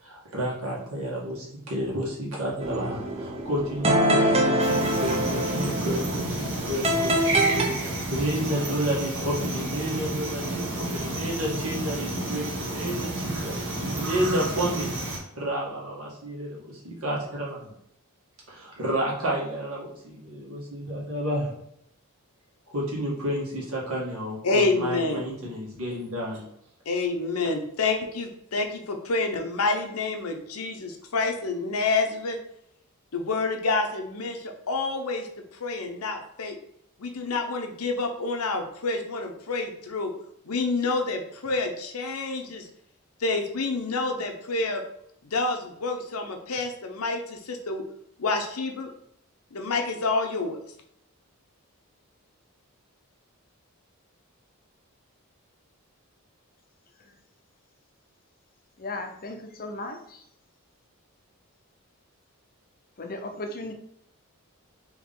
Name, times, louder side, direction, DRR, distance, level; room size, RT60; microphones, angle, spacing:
voice 1, 0.0-17.7 18.5-21.5 22.7-26.5, equal, 80° right, -4 dB, 1.9 m, -31 dB
sound 1, 2.6-7.6, right 1 dB, 25° right, 0.6 m, -25 dB
sound 2, 4.6-15.2, right 1 dB, 55° right, 1.4 m, -30 dB
voice 2, 24.4-25.2 26.9-32.4 33.1-35.3 35.6-36.6 37.0-40.1 40.4-42.7 43.2-44.8 45.3-47.8 48.2-48.9 49.5-50.6, left 3 dB, 85° left, 4 dB, 0.8 m, -28 dB
voice 3, 58.8-60.0 63.0-63.7, left 2 dB, 40° left, 5 dB, 0.6 m, -35 dB
4.8 x 3.0 x 3.7 m, 0.72 s
head